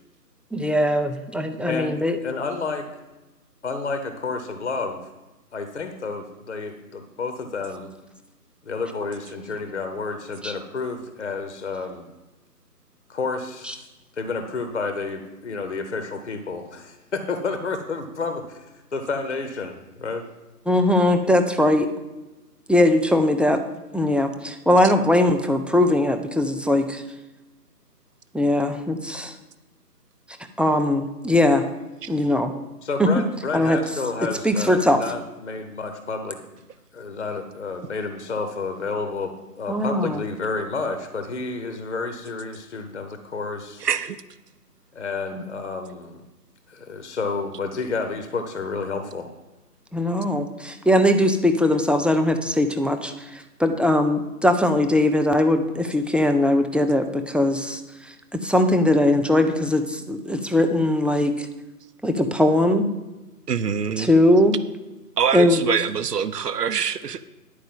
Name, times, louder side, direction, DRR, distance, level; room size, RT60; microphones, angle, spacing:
voice 1, 0.5-2.2 10.4-10.5 13.6-13.7 20.7-21.9 22.7-23.6 23.9-27.0 28.3-29.3 30.6-31.7 32.1-32.5 33.0-33.1 33.5-33.8 34.2-35.0 39.7-40.2 45.3-45.4 49.9-61.5 62.0-62.9 64.0-64.6 65.3-65.6, left 1 dB, 5° right, 6 dB, 0.3 m, -20 dB
voice 2, 1.7-2.0 2.2-2.9 3.6-5.0 5.5-7.9 8.6-12.1 13.1-13.9 14.2-20.3 32.8-36.4 36.9-43.8 44.9-46.2 46.7-49.3, left 4 dB, 45° left, 8 dB, 0.9 m, -30 dB
voice 3, 43.8-44.2 63.5-64.1 65.2-67.2, right 7 dB, 75° right, 13 dB, 0.8 m, -24 dB
10.5 x 5.0 x 7.4 m, 1.1 s
figure-of-eight pair, 165°, 48 cm